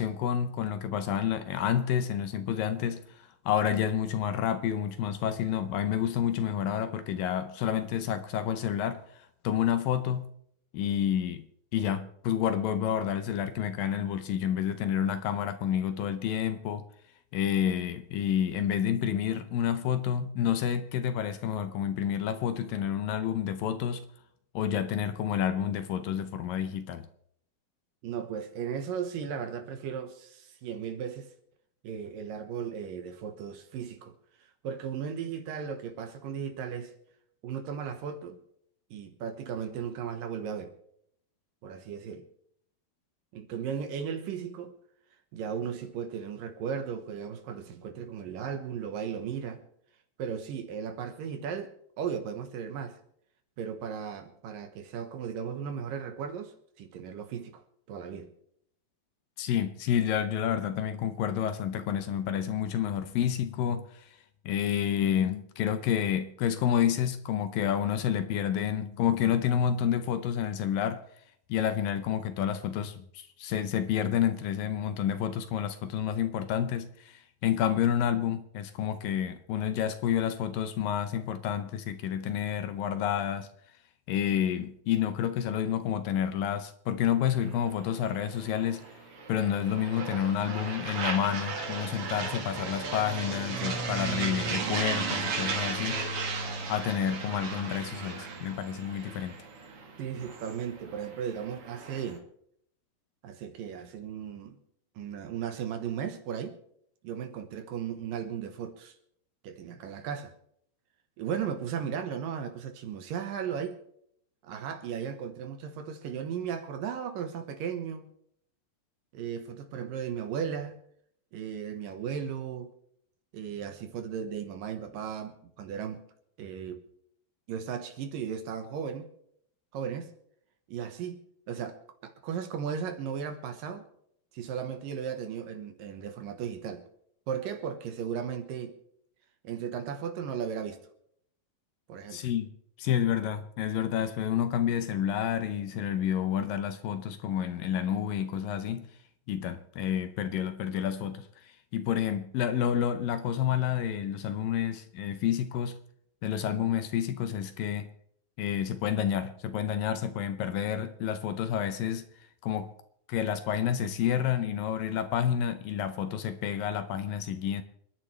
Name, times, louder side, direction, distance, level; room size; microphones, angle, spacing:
voice 1, 0.0-9.0 9.4-10.3 10.7-11.4 11.7-16.8 17.3-24.1 24.5-27.1 59.4-64.1 64.5-71.0 71.5-83.5 84.1-88.9 89.3-96.0 96.7-99.4 142.1-142.5 142.8-148.9 149.3-155.8 156.2-157.9 158.4-162.1 162.4-162.7 163.1-167.6, left 9 dB, 75° left, 2.3 m, -29 dB
voice 2, 28.0-31.3 31.8-34.2 34.4-36.9 37.4-38.4 38.9-40.7 41.6-42.3 43.3-44.7 45.3-49.6 50.2-53.0 53.6-57.6 57.9-58.3 100.0-102.2 103.2-104.6 105.0-106.6 107.0-109.0 109.4-110.3 111.2-113.8 114.4-118.1 119.1-120.8 121.3-122.7 123.3-126.1 126.4-126.8 127.5-129.1 129.7-130.1 130.7-133.8 134.3-136.8 137.3-138.8 139.4-140.8 141.9-142.3, right 7 dB, 70° right, 2.8 m, -36 dB
sound 1, 87.3-102.2, right 4 dB, 45° right, 2.2 m, -36 dB
28.5 x 10.5 x 3.3 m
omnidirectional pair, 4.4 m